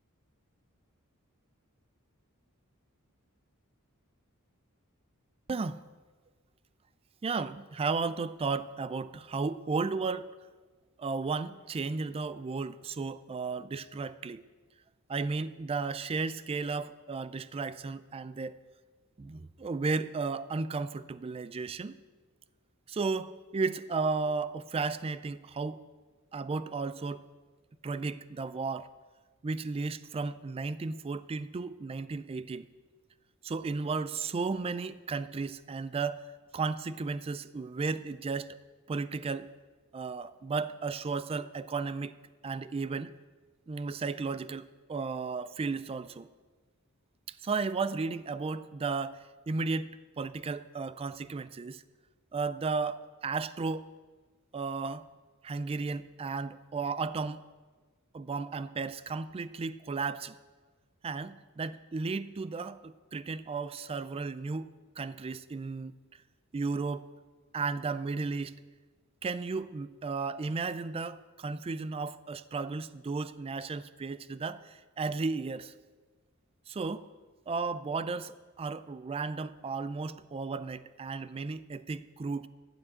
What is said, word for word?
Yeah, yeah. Have also thought about how old world uh, one changed the world so uh, distractly. I mean, the sheer scale of uh, distraction and the where uh, uncomfortabilization. So it's uh, fascinating how about also tragic the war, which laced from nineteen fourteen to nineteen eighteen. So involved so many countries, and the consequences were just political, uh, but a social, economic, and even mm, psychological uh, fields also. So I was reading about the immediate political uh, consequences. Uh, the Astro uh, Hungarian and uh, atom bomb empires completely collapsed, and that led to the creation of several new countries in Europe and the Middle East. Can you uh, imagine the confusion of uh, struggles those nations faced in the early years? So, uh, borders are random almost overnight, and many ethnic groups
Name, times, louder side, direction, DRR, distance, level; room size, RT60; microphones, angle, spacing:
voice 1, 7.2-10.3 11.0-14.4 15.1-18.5 19.2-22.0 22.9-25.8 26.3-27.2 27.8-28.9 29.4-32.7 33.4-38.5 38.9-39.5 39.9-42.1 42.4-43.1 43.7-46.3 47.3-51.8 52.3-53.9 54.5-55.1 55.4-57.5 58.1-60.4 61.0-65.9 66.5-67.1 67.5-68.5 69.2-75.7 76.7-77.1 77.5-82.5, right 4 dB, 25° right, 15 dB, 0.3 m, -34 dB
12.0 x 5.2 x 8.4 m, 1.4 s
head